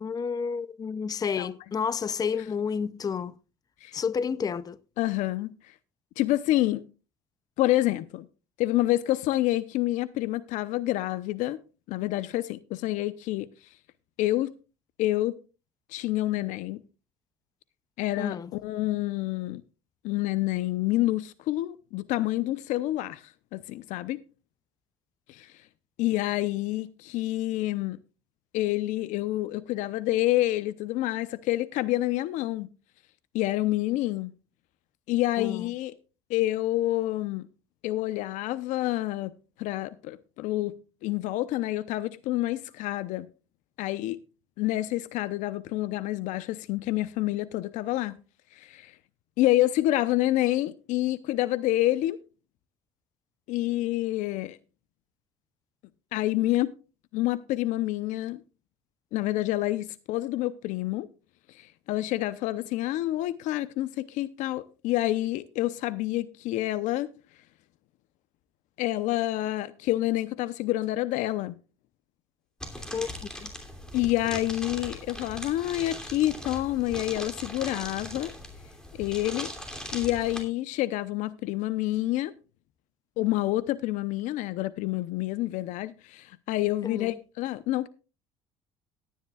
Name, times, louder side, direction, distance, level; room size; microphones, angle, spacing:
voice 1, 0.0-3.4 3.9-4.8 18.2-18.5 35.4-35.7 72.9-73.5 86.8-87.2, left 6 dB, 30° left, 0.6 m, -31 dB
voice 2, 5.0-5.5 6.2-6.8 7.6-8.3 8.6-11.6 11.9-13.5 14.2-14.5 15.0-15.4 15.9-16.8 18.0-19.6 20.0-23.2 23.5-24.2 25.3-25.5 26.0-28.0 28.5-32.7 33.3-34.3 35.1-35.9 36.3-37.5 37.8-39.3 39.6-40.8 41.0-43.3 43.8-44.2 44.6-48.2 48.6-48.9 49.4-52.2 53.5-54.6 56.1-56.7 57.1-58.4 59.1-61.1 61.9-67.1 68.8-71.5 73.9-78.3 79.0-79.5 79.9-82.3 83.2-87.9, left 16 dB, 75° left, 0.8 m, -28 dB
sound 1, 72.6-80.4, left 1 dB, 5° left, 2.9 m, -40 dB
17.5 x 10.0 x 2.4 m
supercardioid pair, 90°, 13 cm